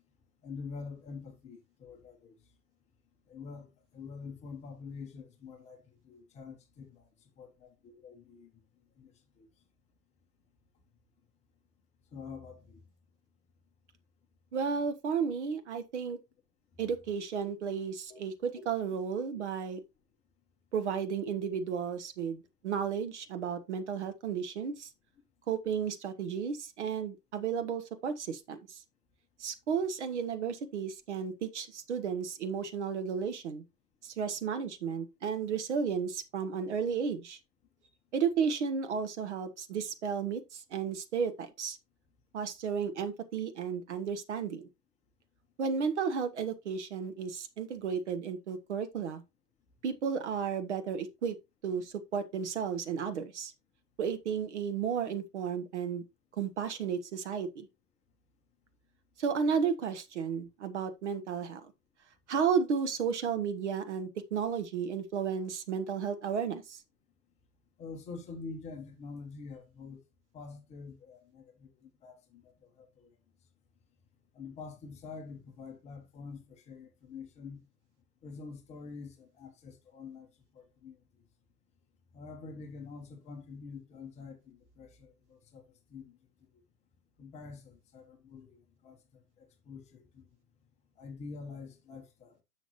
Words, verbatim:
and develop empathy toward others. A well a well-informed population is more likely to challenge stigma and support mental well-being initiatives. So how about you? Well, for me, I think education plays a critical role by providing individuals with knowledge about mental health conditions, coping strategies, and available support systems. Schools and universities can teach students emotional regulation, stress management, and resilience from an early age. Education also helps dispel myths and stereotypes, fostering empathy and understanding. When mental health education is integrated into curricula, people are better equipped to support themselves and others, creating a more informed and compassionate society. So, another question about mental health. How do social media and technology influence mental health awareness? Well, social media and technology have both positive and negative impacts on mental health awareness. On the positive side, they provide platforms for sharing information, personal stories, and access to online support communities. However, they can also contribute to anxiety, depression, and low self-esteem due to comparison, cyberbullying, and constant exposure to idealized lifestyle.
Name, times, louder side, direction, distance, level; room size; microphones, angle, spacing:
voice 1, 0.4-2.3 3.3-7.1 7.4-8.5 9.0-9.1 9.4-9.5 12.1-12.8 18.1-18.2 67.8-70.0 70.3-73.1 74.3-77.6 78.2-80.3 80.5-81.0 82.1-85.6 85.9-86.2 87.2-89.0 89.4-90.3 91.0-92.4, left 4 dB, 15° left, 1.1 m, -46 dB
voice 2, 14.5-16.2 16.8-19.8 20.7-24.9 25.5-28.8 29.4-33.6 34.0-37.4 38.1-41.8 42.3-44.7 45.6-49.2 49.8-51.3 51.6-53.5 54.0-56.0 56.4-57.7 59.2-61.7 62.3-66.8, right 6 dB, 45° right, 1.3 m, -33 dB
10.0 x 6.4 x 3.0 m
figure-of-eight pair, 120°, 47 cm